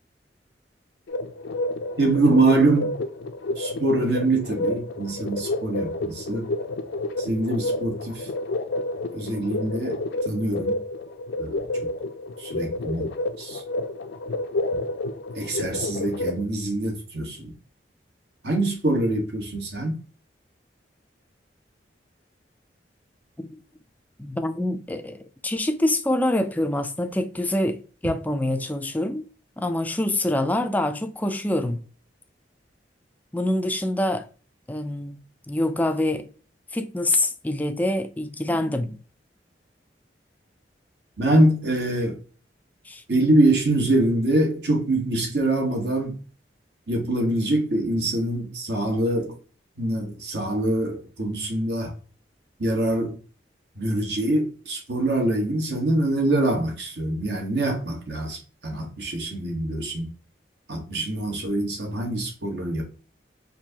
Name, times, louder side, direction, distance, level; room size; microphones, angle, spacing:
sound 1, 1.1-16.4, left 2 dB, 80° left, 0.4 m, -30 dB
voice 1, 2.0-2.9 3.6-6.5 7.2-8.3 9.1-10.0 10.2-10.8 11.4-11.6 12.4-13.1 13.4-13.6 15.3-17.5 18.4-20.0 41.2-42.2 43.1-46.2 46.9-49.3 49.8-51.9 52.6-53.2 53.8-58.4 58.6-60.1 60.7-62.8, right 2 dB, 65° right, 1.3 m, -24 dB
voice 2, 24.2-29.3 29.6-31.8 33.3-34.3 34.7-35.2 35.5-36.3 36.7-38.9 42.9-43.0, left 1 dB, 10° left, 0.3 m, -25 dB
4.4 x 2.7 x 2.8 m
head